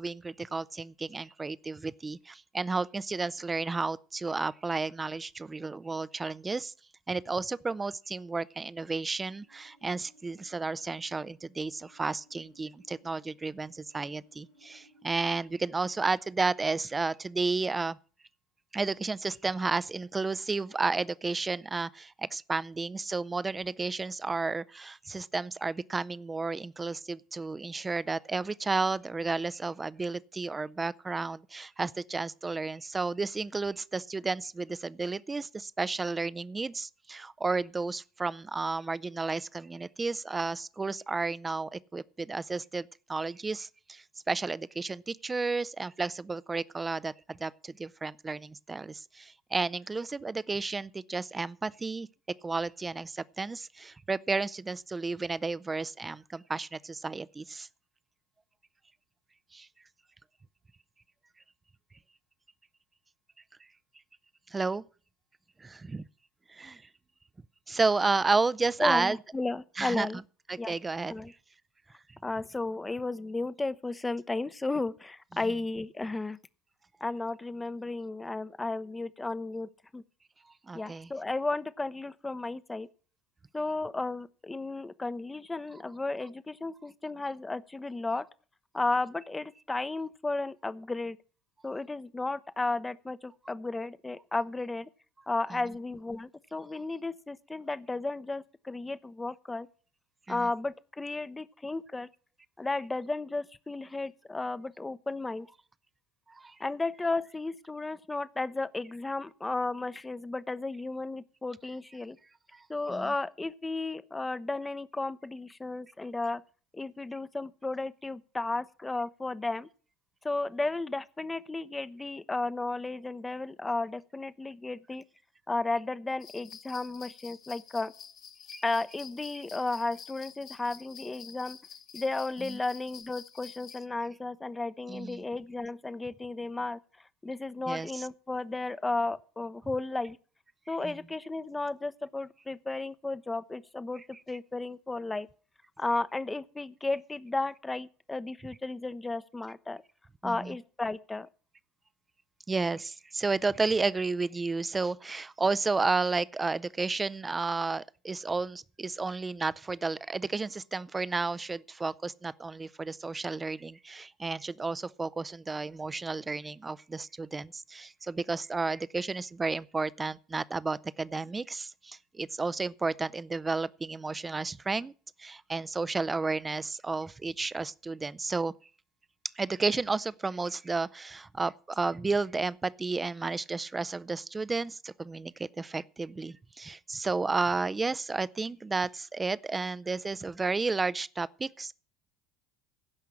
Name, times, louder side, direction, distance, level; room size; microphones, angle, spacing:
voice 1, 0.0-6.7 7.1-18.0 18.7-52.1 52.4-57.7 59.5-59.7 64.5-64.8 65.6-66.0 66.5-66.8 67.7-69.2 69.8-70.1 70.5-71.1 80.7-81.1 100.3-100.5 106.3-106.6 112.5-112.6 112.9-113.1 128.5-128.6 132.4-132.6 134.9-135.2 137.7-138.0 140.8-141.0 150.2-150.5 152.5-174.9 175.2-178.5 179.4-191.7, right 3 dB, 20° right, 0.5 m, -32 dB
sound 1, 9.2-16.0, equal, 75° left, 1.6 m, -63 dB
voice 2, 68.8-70.2 70.6-70.7 71.1-71.3 72.2-76.4 77.0-80.0 80.7-82.9 83.5-88.3 88.7-91.2 91.6-94.9 95.3-99.7 100.3-102.1 102.6-105.5 106.6-112.2 112.7-116.4 116.7-119.7 120.2-125.0 125.5-127.9 128.6-131.6 131.9-136.8 137.2-140.2 140.7-145.3 145.8-149.8 150.2-151.3, left 2 dB, 15° left, 0.7 m, -34 dB
sound 2, 126.2-133.8, left 8 dB, 45° left, 1.3 m, -49 dB
16.0 x 5.7 x 7.4 m
figure-of-eight pair, 65°, 0 cm